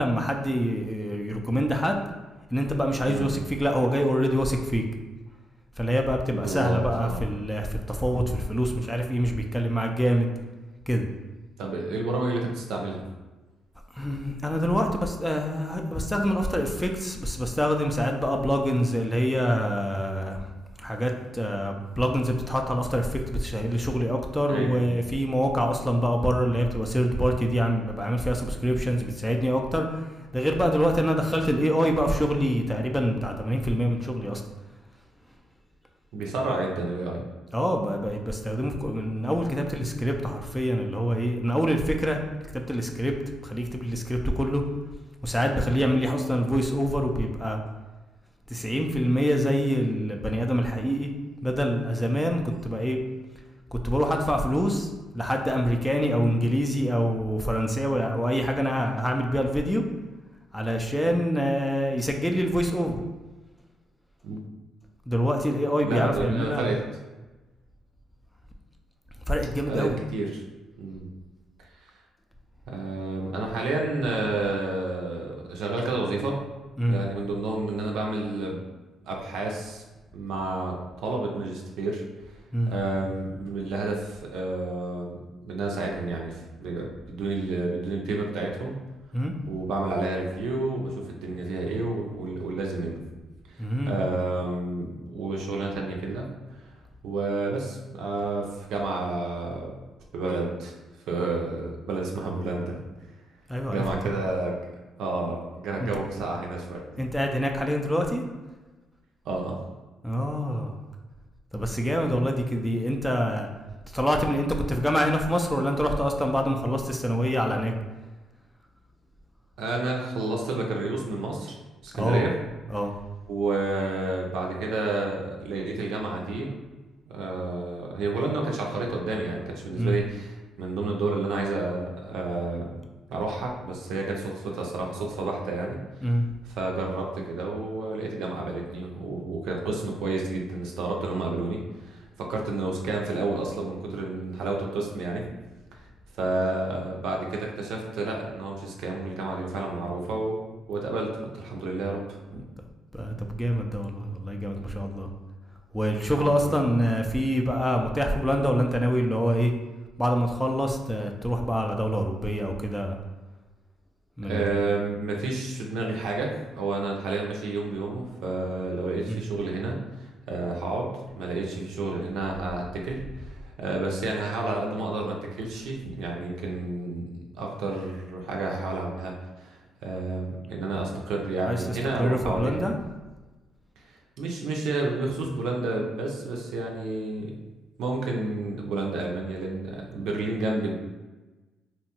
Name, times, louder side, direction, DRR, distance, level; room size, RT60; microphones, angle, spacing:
voice 1, 0.0-2.0 2.5-4.8 5.8-10.3 10.9-11.1 13.9-20.5 20.8-34.4 37.5-42.2 42.5-43.1 43.4-44.6 45.2-47.6 48.5-51.1 51.4-53.0 53.7-59.8 60.5-63.0 65.1-66.7 69.3-70.0 76.8-77.0 82.5-82.7 89.1-89.3 93.6-94.0 103.5-103.8 105.8-105.9 107.0-108.2 110.0-110.7 111.5-113.5 113.9-117.8 121.9-122.3 122.7-122.9 129.8-130.0 136.0-136.3 152.9-155.1 155.7-159.5 160.0-163.0 164.2-164.6 169.1-169.2 181.5-182.8, equal, 5° left, 2 dB, 0.4 m, -26 dB
voice 2, 6.3-7.2 11.6-13.0 24.5-24.9 36.1-37.2 64.2-64.4 65.8-66.8 69.7-70.4 70.8-71.1 72.7-76.4 76.9-78.6 79.1-79.8 80.1-80.8 81.0-82.0 82.7-88.8 89.4-93.0 93.5-96.3 96.6-96.7 97.0-99.7 100.1-100.7 101.1-102.8 103.7-104.6 105.0-106.8 109.2-109.6 119.6-121.6 121.8-122.3 123.3-126.5 127.1-132.8 133.1-135.8 136.5-145.3 146.1-152.4 156.2-156.6 164.3-177.1 177.3-182.6 184.2-187.3 187.8-190.8, right 2 dB, 85° right, 0 dB, 0.4 m, -30 dB
2.8 x 2.2 x 2.8 m, 1.2 s
cardioid pair, 90°, 0 cm